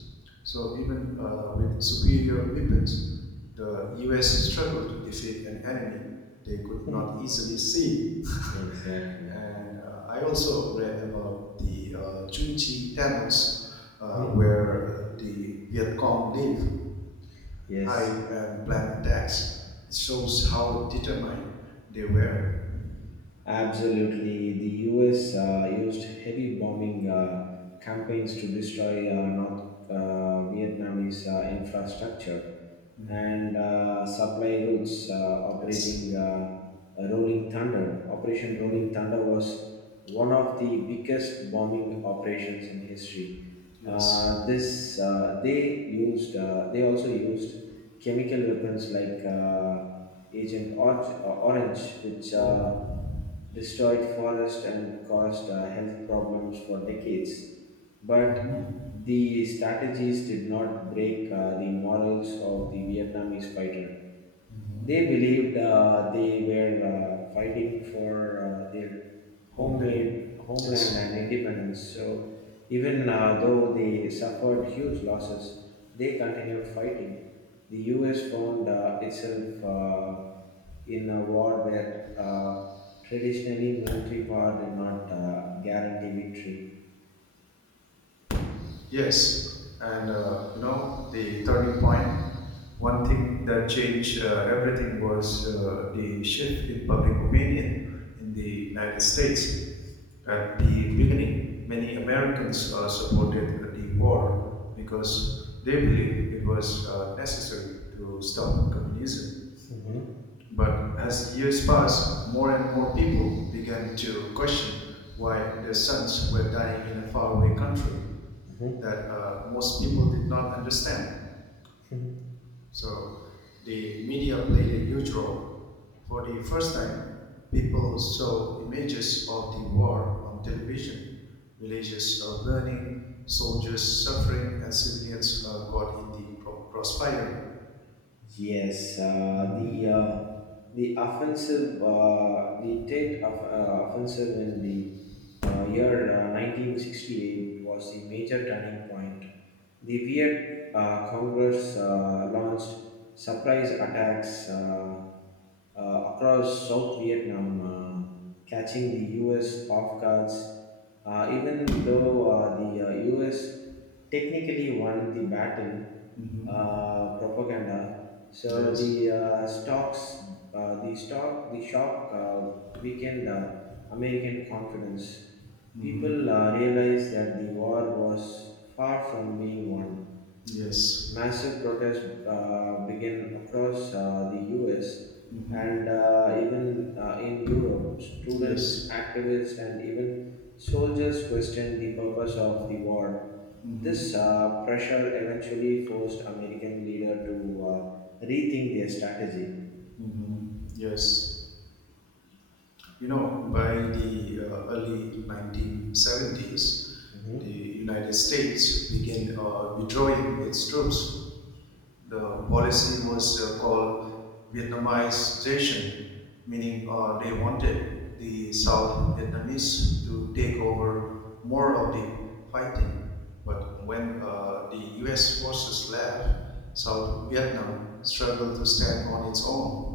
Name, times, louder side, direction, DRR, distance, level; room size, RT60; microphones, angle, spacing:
voice 1, 0.4-3.0 3.6-6.0 6.4-7.9 8.2-11.3 11.6-16.6 17.8-19.4 19.9-21.4 21.9-22.4 22.7-22.9 33.0-33.3 35.6-35.9 38.4-38.8 43.8-44.2 52.3-52.6 52.9-53.1 58.4-58.6 62.5-62.6 64.5-64.9 69.5-69.9 70.6-70.9 88.9-89.4 89.8-92.2 92.8-97.7 98.2-99.5 100.2-101.3 101.7-104.3 104.9-105.3 105.6-106.1 106.4-107.7 107.9-109.3 110.5-114.7 115.2-118.0 118.8-121.0 122.7-123.0 123.6-125.3 126.1-127.0 127.5-131.0 131.6-132.9 133.3-137.3 139.4-139.7 166.2-166.5 168.5-168.9 175.7-176.1 180.4-181.0 185.3-185.6 187.5-187.6 188.3-188.8 193.6-194.0 200.0-200.4 200.7-201.3 203.0-206.7 207.4-211.1 212.0-213.9 214.5-215.8 216.5-217.8 218.2-219.0 219.3-221.0 221.4-222.1 222.5-222.9 223.4-226.3 226.7-227.7 228.0-229.7, left 2 dB, 75° left, -1 dB, 0.9 m, -27 dB
voice 2, 8.5-9.4 14.1-14.5 15.1-15.3 17.3-17.4 17.7-18.1 23.5-27.4 27.8-29.5 29.9-32.5 33.1-36.5 36.9-39.6 40.1-43.3 43.8-47.5 48.0-49.8 50.3-52.7 53.5-57.4 58.0-58.3 58.9-63.9 64.8-69.0 69.6-70.1 70.5-72.2 72.7-75.5 75.9-77.1 77.7-80.2 80.9-81.9 82.1-82.6 83.0-86.6 109.7-110.1 118.6-118.8 121.9-122.1 138.3-140.2 140.7-144.8 145.4-149.2 149.8-150.4 150.7-152.7 153.2-155.0 155.7-158.0 158.5-160.4 161.0-163.5 164.1-165.8 166.4-167.9 168.3-172.5 172.8-173.5 173.9-175.2 175.8-178.5 178.8-180.0 181.1-185.0 185.5-190.1 190.6-193.2 193.8-197.8 198.2-199.5 207.2-207.5, left 2 dB, 45° left, -2 dB, 0.3 m, -28 dB
7.0 x 2.6 x 2.5 m, 1.4 s
head